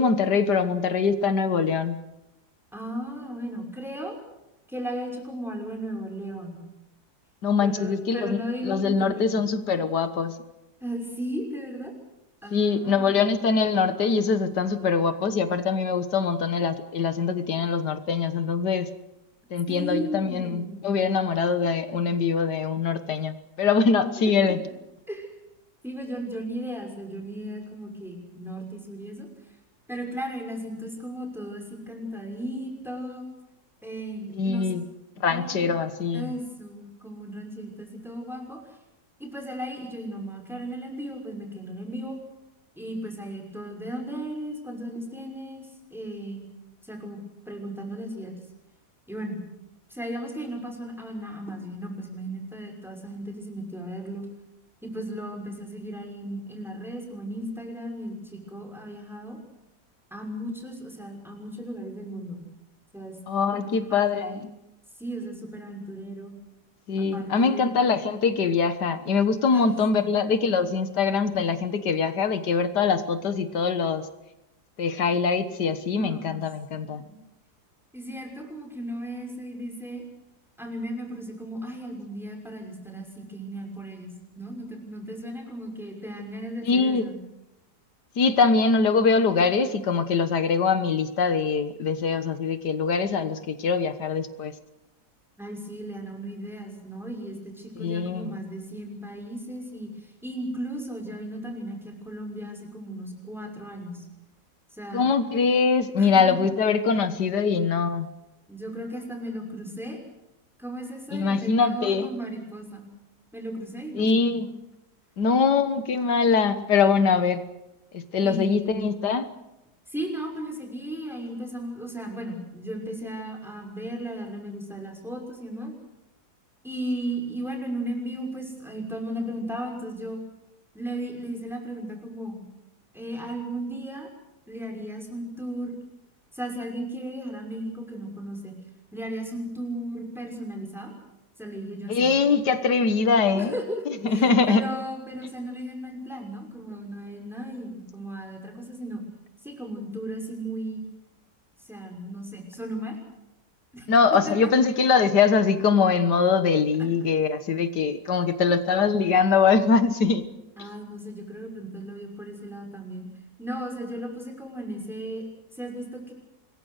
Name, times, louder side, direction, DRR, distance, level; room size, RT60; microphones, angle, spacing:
voice 1, 0.0-2.0 7.4-10.4 12.5-18.9 19.5-24.6 34.4-34.8 35.2-36.3 63.3-64.5 66.9-74.1 74.8-77.0 86.7-87.1 88.2-94.5 97.8-98.3 104.9-108.1 111.1-112.1 114.0-114.5 115.2-117.4 117.9-119.3 141.9-143.5 143.9-144.6 153.9-160.3, left 5 dB, 85° left, 11 dB, 2.0 m, -23 dB
voice 2, 2.7-4.2 4.7-6.6 7.6-9.3 10.8-11.9 12.4-13.3 19.7-20.9 25.1-25.3 25.8-29.3 29.9-33.3 33.8-34.8 35.3-35.7 36.1-38.8 39.2-42.2 42.8-46.4 46.8-47.2 47.5-48.3 49.1-49.4 49.9-54.3 54.8-59.4 60.1-62.4 62.9-63.2 63.5-64.4 65.0-66.3 67.0-67.7 69.5-70.1 76.0-76.4 76.7-77.2 77.9-80.0 80.6-87.1 95.4-104.1 104.7-105.0 106.0-106.4 108.5-110.0 110.6-112.9 113.3-114.1 118.2-118.9 119.9-125.7 126.6-130.2 130.7-132.5 132.9-134.1 134.5-135.8 136.3-138.5 138.9-140.9 141.4-142.1 143.3-149.0 149.4-150.8 151.7-153.0 153.7-153.9 154.3-154.5 156.8-156.9 160.6-163.1 163.4-165.2 165.5-166.1, right 1 dB, ahead, 1 dB, 5.9 m, -35 dB
26.0 x 22.0 x 6.6 m, 0.93 s
omnidirectional pair, 1.7 m